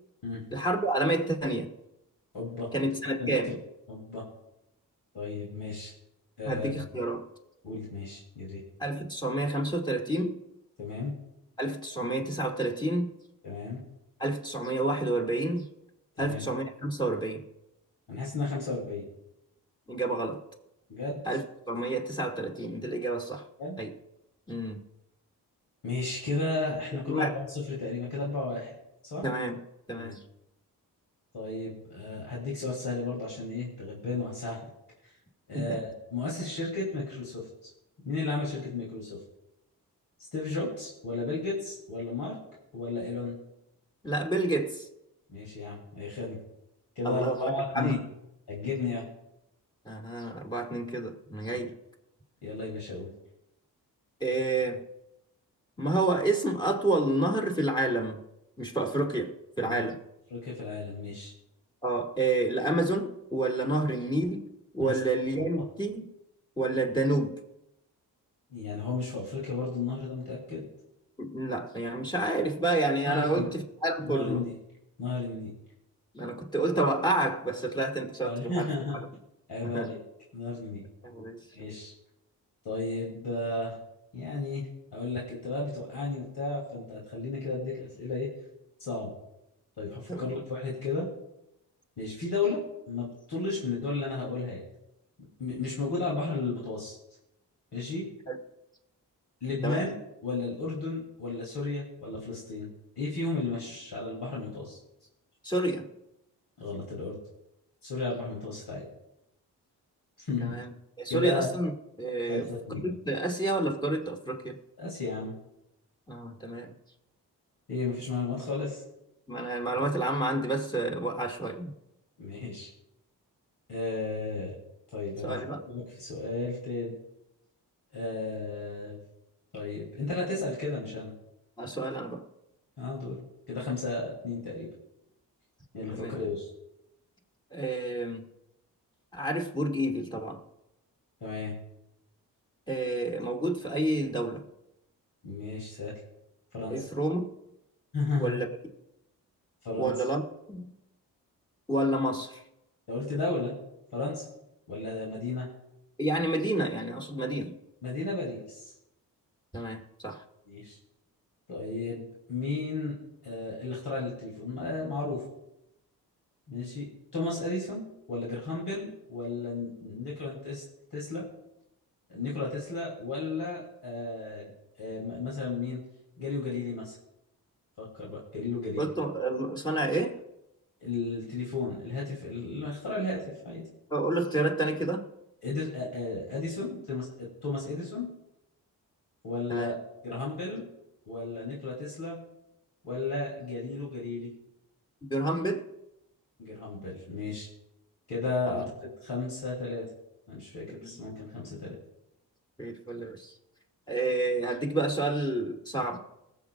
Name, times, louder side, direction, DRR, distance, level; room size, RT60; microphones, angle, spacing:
voice 1, 0.5-1.7 2.7-3.6 6.4-7.2 8.8-10.4 11.6-13.1 14.2-15.7 16.2-17.4 19.9-20.4 21.3-23.4 23.8-23.9 24.5-24.8 27.1-27.3 29.2-29.6 29.9-30.2 35.5-35.8 44.0-44.9 47.0-48.0 49.9-51.7 54.2-54.8 55.8-58.2 58.6-60.0 61.8-66.1 66.6-67.4 71.2-74.5 76.1-78.7 79.6-79.9 81.0-81.4 90.1-90.4 98.3-98.4 99.6-99.9 105.4-105.9 110.4-111.7 112.0-112.5 112.8-114.6 116.1-116.7 119.3-121.7 125.2-125.6 131.6-132.2 135.9-136.1 137.5-138.3 139.1-140.4 142.7-144.4 146.7-147.3 148.2-148.5 149.8-150.2 150.5-150.6 151.7-152.4 156.0-157.5 159.5-160.2 178.8-180.2 183.9-185.0 189.5-189.7 195.1-195.6 198.5-198.6 200.8-200.9 202.6-203.3 203.9-206.0, right 2 dB, 10° left, 1 dB, 2.2 m, -29 dB
voice 2, 2.3-2.7 3.2-3.3 3.9-4.2 5.1-5.9 6.4-6.7 7.6-8.6 10.8-11.1 13.4-13.8 16.2-16.4 18.1-19.1 20.9-21.2 23.6-23.8 25.8-28.7 29.0-29.3 30.0-30.1 31.3-34.6 35.5-37.4 38.0-39.2 40.3-42.4 42.7-43.4 45.3-46.4 47.0-48.0 48.5-49.1 51.5-51.7 52.4-53.1 59.6-59.8 60.3-61.3 64.8-65.0 65.6-65.7 68.5-70.6 73.1-73.5 74.0-74.5 75.0-75.5 78.2-79.0 79.5-80.0 80.3-80.8 81.5-81.9 82.6-83.8 84.1-84.7 84.9-88.3 88.8-89.1 89.8-91.1 92.0-94.6 95.4-96.9 97.7-98.1 99.4-99.9 100.2-102.7 103.0-104.8 106.6-107.2 107.8-108.9 110.2-110.6 111.1-111.5 112.3-112.8 114.8-115.3 117.7-118.8 122.2-122.7 123.7-124.5 124.9-125.4 125.7-126.9 127.9-129.0 129.5-131.1 132.8-133.2 133.5-134.7 135.7-136.5 141.2-141.6 145.2-146.0 146.5-146.9 147.9-148.3 149.6-149.9 152.9-153.5 153.9-154.2 154.7-155.5 157.8-158.7 160.5-160.8 161.5-163.0 163.2-165.2 166.5-170.6 170.9-171.2 172.1-174.5 174.8-175.8 176.2-177.0 177.8-178.9 180.8-183.7 185.4-188.1 189.2-189.7 190.0-190.7 191.1-192.2 192.8-194.3 196.4-197.5 198.1-199.9 200.3-201.8, left 3 dB, 65° left, -5 dB, 3.0 m, -34 dB
21.0 x 7.3 x 2.4 m, 0.86 s
supercardioid pair, 40°, 42 cm